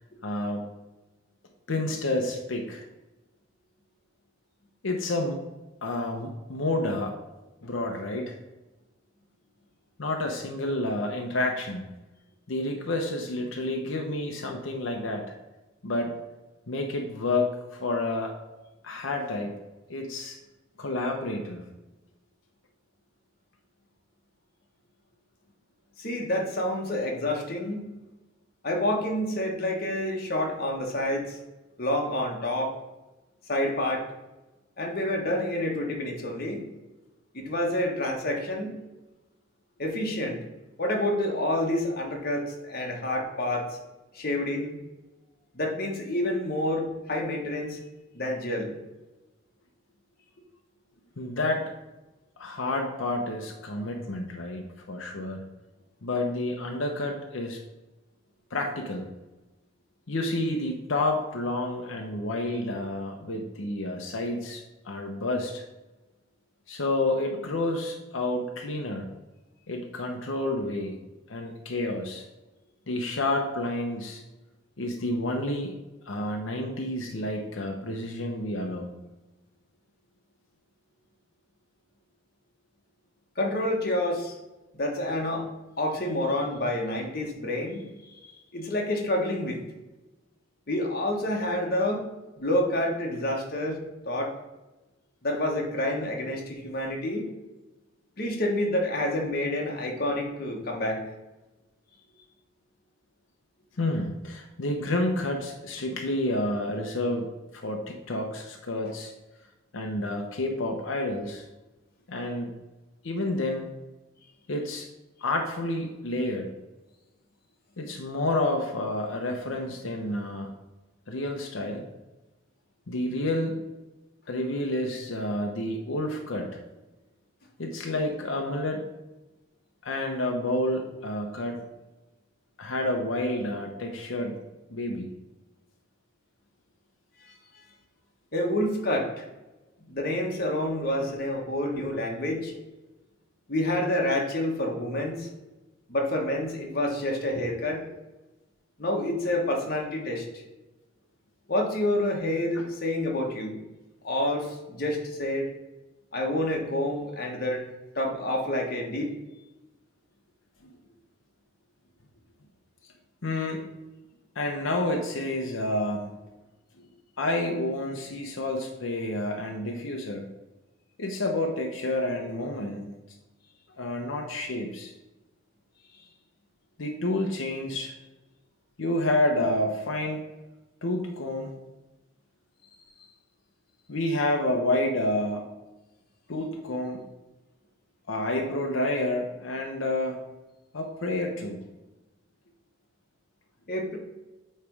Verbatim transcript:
uh, Pinster's Peak. It's a um, moda broad, right? Not a single uh, interaction. The request is literally give me something like that, but make it work for a hat type. It's collaborative. See, that sounds exhausting. I walk in set like a short on the sides, long on top, side part, and we were done in a twenty minutes only. It was a transaction, efficient. What about the, all these undercuts and hard parts shaved in? That means even more high maintenance than gel. That hard part is commitment, right? For sure. But the undercut is practical. You see the top long and wide uh, with the uh, sides are burst. So it grows out cleaner, it controlled way and chaos. The sharp lines is the only uh, nineties like uh, precision we allow. Control chaos, that's an oxymoron by nineties brain. It's like a struggling with. We also had the blow cut disaster thought that was a crime against humanity. Please tell me that hasn't made an iconic uh, comeback. Hmm. The grim cuts strictly uh, reserved for TikToks, skirts, and uh, K-pop idols, and even then, it's artfully layered. It's more of uh, a reference than uh, real style. The real reveal is uh, the wolf cut. It's like a millet and a bowl uh, cut had a wild uh, textured baby. A wolf cut. The names around was in a whole new language. We had the Rachel for women's, but for men's it was just a haircut. Now it's a personality test. What's your hair saying about you? Or just said, I own a comb and the top off like a dip. Hmm. And now it says, uh, I own sea salt spray uh, and diffuser. It's about texture and movement, uh, not shapes. The tool changed. You had a fine tooth comb. We have a wide uh, tooth comb, a eyebrow dryer, and uh, a prayer tool.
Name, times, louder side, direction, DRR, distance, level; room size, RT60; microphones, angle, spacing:
voice 1, 0.2-0.7 1.7-2.8 4.8-5.4 5.8-7.2 7.6-8.4 10.0-11.9 12.5-15.3 15.8-16.1 16.7-18.3 18.8-19.5 19.9-20.4 20.8-21.6 51.2-51.6 52.4-55.4 56.0-57.6 58.5-59.1 60.1-65.6 66.7-69.1 69.7-71.0 71.3-72.2 72.9-74.2 74.8-75.8 76.1-78.9 103.8-107.3 107.5-109.1 109.7-111.5 112.1-112.5 113.0-113.7 114.5-114.9 115.2-116.5 117.8-120.5 121.1-121.8 122.9-123.6 124.3-126.5 127.6-128.8 129.8-131.6 132.6-134.3 134.7-135.1 152.5-152.6 163.2-163.6 164.4-166.1 166.8-166.9 167.2-170.3 171.0-172.9 173.8-174.9 176.8-177.9 178.8-180.2 180.8-181.5 183.9-185.5 186.3-187.0 188.1-190.2 190.7-191.6, left 1 dB, 85° left, 2 dB, 0.8 m, -29 dB
voice 2, 26.0-27.9 28.6-31.4 31.8-32.7 33.5-34.1 34.8-36.6 37.3-38.7 39.8-40.4 40.8-43.8 44.1-44.8 45.5-47.8 48.1-48.7 83.4-84.4 84.7-85.4 85.8-87.9 88.2-89.6 90.7-92.1 92.4-93.8 94.0-94.3 95.2-97.3 98.2-101.0 108.8-108.9 137.2-137.3 138.3-139.2 139.8-142.5 143.5-145.3 145.9-147.8 148.8-150.4 151.5-153.5 154.0-155.5 156.1-157.6 157.9-159.1 193.7-194.0, left 1 dB, 50° left, 0 dB, 1.2 m, -28 dB
8.5 x 3.3 x 4.6 m, 1.1 s
head